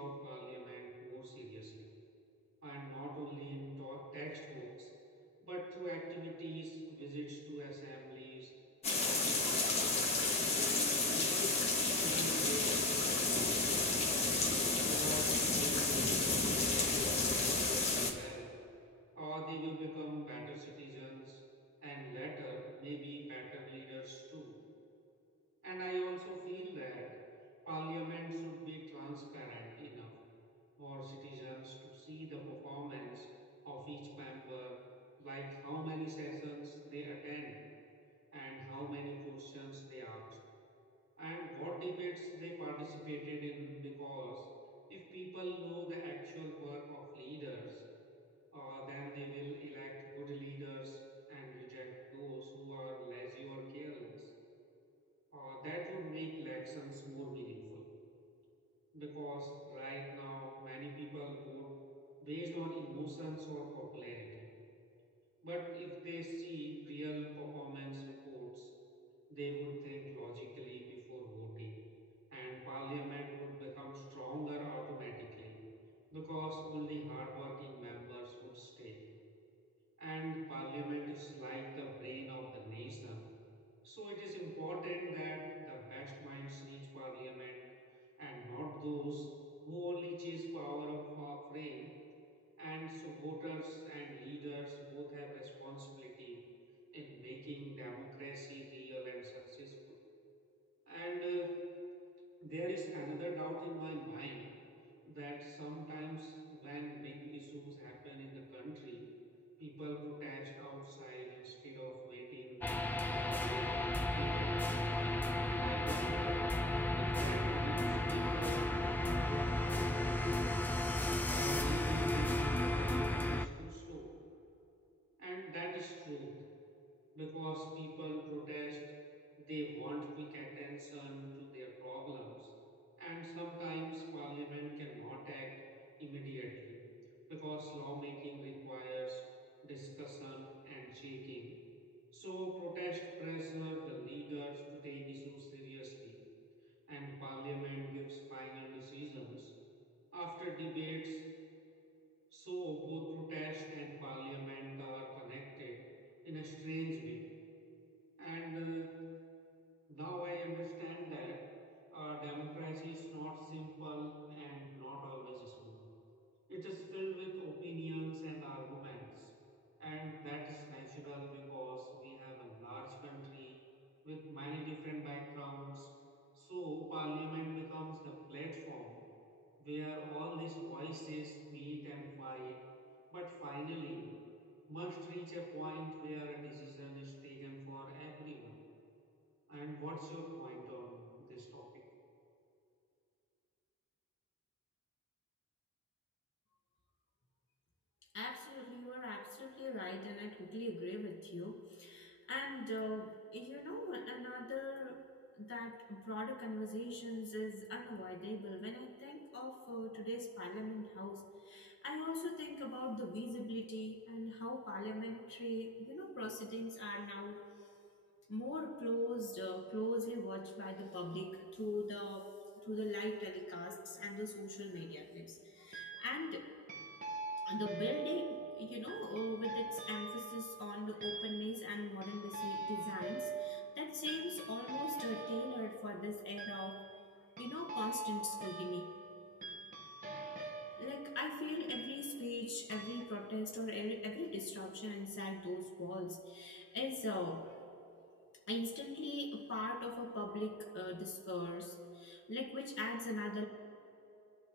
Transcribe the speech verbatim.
of parliament more seriously, and not only in to- textbooks, but through activities, visits to assemblies, public debates, and even student radio programs. Because when children see others doing well, uh, they will become better citizens and later maybe better leaders too. And I also feel that parliament should be transparent enough for citizens to see the performance of each member, like how many sessions they attend and how many questions they ask and what debates they participated in. Because if people know the actual work of leaders, uh, then they will elect good leaders and reject those who are lazy or careless. Uh, that would make elections more meaningful, because right now many people vote based on emotions or popularity. But if they see real performance reports, they would think logically before voting, and parliament would become stronger automatically because only hardworking members would stay. And parliament is like the brain of the nation. So it is important that the best minds reach parliament and not those who only chase power of uh, frame. And so voters and leaders both have responsibility in making democracy real and successful. And uh, there is another doubt in my mind that sometimes when big issues happen in the country, people protest outside instead of waiting inside to hear. And I wonder if that makes people vote too quickly, or maybe the parliament is too slow. And that is truth, because people protest, they want quick attention to their problems. And sometimes parliament cannot act immediately because lawmaking requires discussion and checking. So protest pressure the leaders to take issues seriously, and parliament gives final decisions after debates. So both protest and parliament are connected in a strange way. And uh, now I understand that uh, democracy is not simple and not always smooth. It is filled with opinions and arguments. And that is natural because we have a large country with many different backgrounds. So parliament becomes the platform where all these voices meet and fight, but finally must reach a point where a decision is taken for everyone. And what's your point on this topic? Absolutely, you are absolutely right, and I totally agree with you. And uh, you know, another that broader conversations is unavoidable. When I think of uh, today's Parliament House, I also think about the visibility and how parliamentary, you know, proceedings are now more closed, uh, closely watched by the public through the through the live telecasts and the social media clips. And the building, you know, uh, with its emphasis on the openness and modern desi- designs, that seems almost uh, tailored for this era of, you know, constant scrutiny. Like, I feel every speech, every protest, or every, every disruption inside those walls is uh, instantly a part of a public uh, discourse, like which adds another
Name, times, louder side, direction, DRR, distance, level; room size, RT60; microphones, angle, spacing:
voice 1, 0.0-1.9 2.6-4.9 5.4-8.5 8.9-11.6 12.0-14.0 14.9-18.5 19.2-21.4 21.8-24.6 25.6-27.2 27.7-30.2 30.8-33.3 33.6-34.8 35.2-37.6 38.3-40.4 41.2-44.5 44.9-47.8 48.5-51.0 51.3-54.3 55.3-57.9 58.9-61.8 62.2-64.4 65.4-68.7 69.3-71.8 72.3-75.6 76.1-79.1 80.0-83.3 83.8-87.7 88.2-89.3 89.7-91.9 92.6-96.4 96.9-100.0 100.9-101.6 102.4-104.5 105.0-109.1 109.6-112.6 113.1-114.9 115.5-116.4 116.9-120.6 121.3-124.1 125.2-126.4 127.1-128.8 129.4-132.5 133.0-135.6 136.0-136.9 137.3-139.3 139.6-141.5 142.1-146.2 146.9-149.5 150.1-151.2 152.3-155.8 156.2-157.3 158.2-159.0 159.9-161.5 161.9-165.9 166.5-169.3 169.8-173.6 174.0-175.9 176.3-179.0 179.6-182.6 183.1-184.1 184.7-188.6 189.5-191.8, right 1 dB, 65° right, -4 dB, 3.6 m, -45 dB
sound 1, 8.8-18.1, left 3 dB, 30° left, 1.7 m, -32 dB
sound 2, 112.6-123.5, left 1 dB, 10° left, 0.4 m, -34 dB
voice 2, 198.1-205.1 205.4-211.2 211.5-217.4 218.3-222.3 222.6-226.4 227.4-236.8 237.4-238.8 240.8-247.5 248.5-253.5, left 1 dB, 55° left, 2 dB, 1.6 m, -42 dB
sound 3, 224.4-225.0 225.7-226.4 226.7-242.4 242.7-243.0, right 3 dB, 35° right, 1.2 m, -45 dB
26.5 x 11.5 x 3.7 m, 2.7 s
head